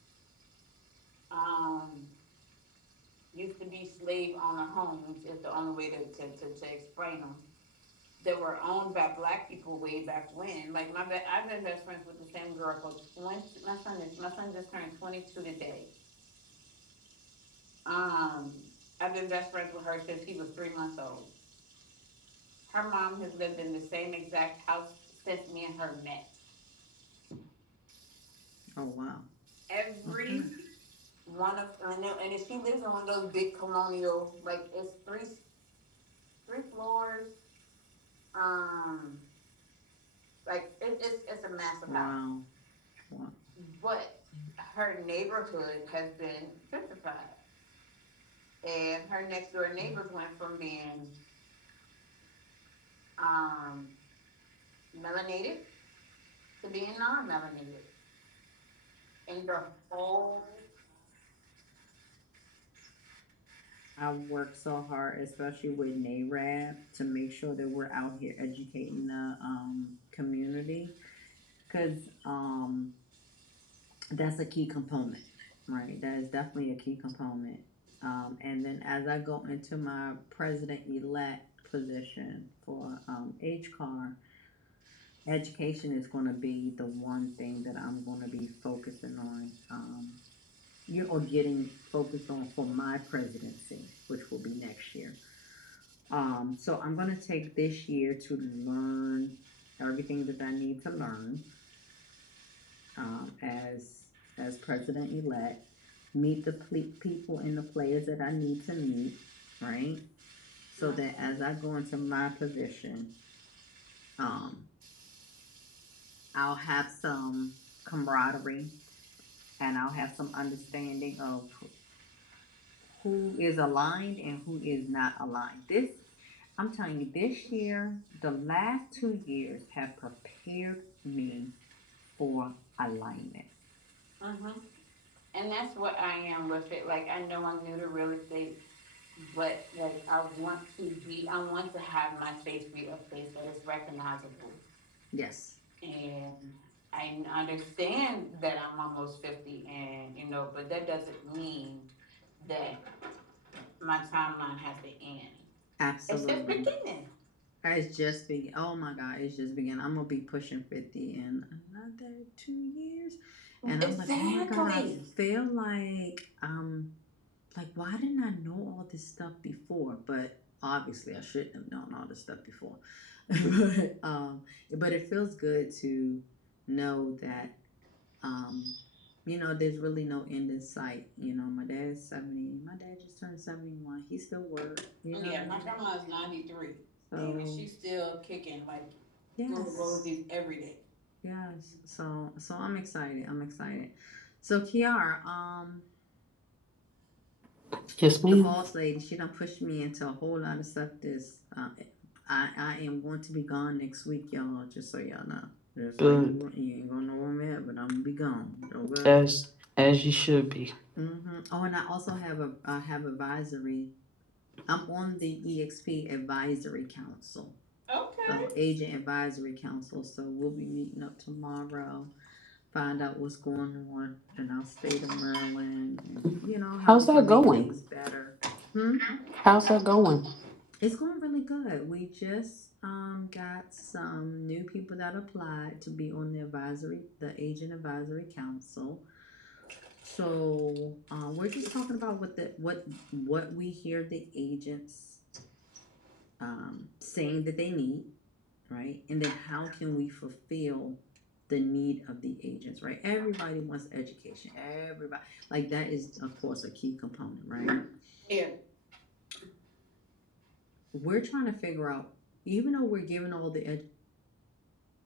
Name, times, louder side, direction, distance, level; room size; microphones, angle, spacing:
voice 1, 1.3-2.1 3.3-7.4 8.2-15.9 17.8-21.3 22.7-26.8 27.9-28.2 29.7-35.3 36.5-37.3 38.3-39.2 40.5-42.1 43.6-44.1 44.6-47.3 47.7-47.8 48.6-51.1 53.2-53.9 54.9-57.9 59.1-60.6 62.7-63.2 63.5-64.0 75.8-75.9 84.9-85.1 90.7-91.0 93.7-94.1 94.7-95.6 101.5-103.0 104.3-104.5 106.0-106.1 109.2-109.9 110.2-111.3 113.2-114.2 114.8-116.4 117.6-118.0 119.0-119.6 120.4-120.8 121.1-121.3 121.9-123.1 132.0-132.1 134.2-134.6 135.3-144.6 145.8-146.5 146.9-155.5 156.1-157.1 158.1-158.2 163.6-165.0 178.2-178.8 184.6-184.7 185.1-186.8 187.2-188.9 189.5-190.7 191.9-192.0 217.9-218.5 221.8-221.9 224.8-225.5 228.4-228.7 229.0-230.5 239.6-240.2 241.6-241.8 245.3-245.4 245.7-246.2 249.2-249.3 249.6-249.7 254.5-254.6 257.5-257.7 258.2-258.5, right 2 dB, 40° right, 2.9 m, -37 dB
voice 2, 28.8-29.2 30.1-30.5 41.9-42.4 43.1-43.3 44.4-44.5 49.8-50.0 64.0-71.3 71.7-72.9 74.1-75.2 75.7-77.6 78.0-81.4 81.7-84.5 85.3-90.2 90.9-91.7 91.9-95.8 96.1-99.3 99.8-101.4 102.9-103.9 104.4-105.5 106.1-109.1 109.6-110.0 110.7-113.1 114.2-114.6 116.3-117.5 117.8-118.7 119.6-121.6 123.0-125.9 126.2-130.8 131.0-131.5 132.2-132.5 132.8-133.4 145.1-145.5 155.8-156.6 157.6-164.8 165.2-166.1 166.4-166.8 167.5-170.3 170.6-176.2 176.7-177.5 178.2-178.7 179.3-184.8 185.0-185.7 187.1-187.7 189.4-189.8 191.2-195.8 197.9-198.0 198.3-201.7 202.3-205.5 205.8-209.1 211.0-213.9 214.7-217.5 218.3-228.3 228.7-229.0 230.8-239.6 240.0-245.2 246.4-248.0 248.7-250.9 251.5-257.8 258.2-258.3 259.3-259.4 260.9-262.1 262.5-263.8, left 3 dB, 75° left, 0.8 m, -35 dB
voice 3, 197.7-198.5 206.0-206.3 209.0-209.4 209.8-210.7 226.9-227.7 229.4-230.2, left 1 dB, 5° right, 0.7 m, -22 dB
9.8 x 5.7 x 3.5 m
head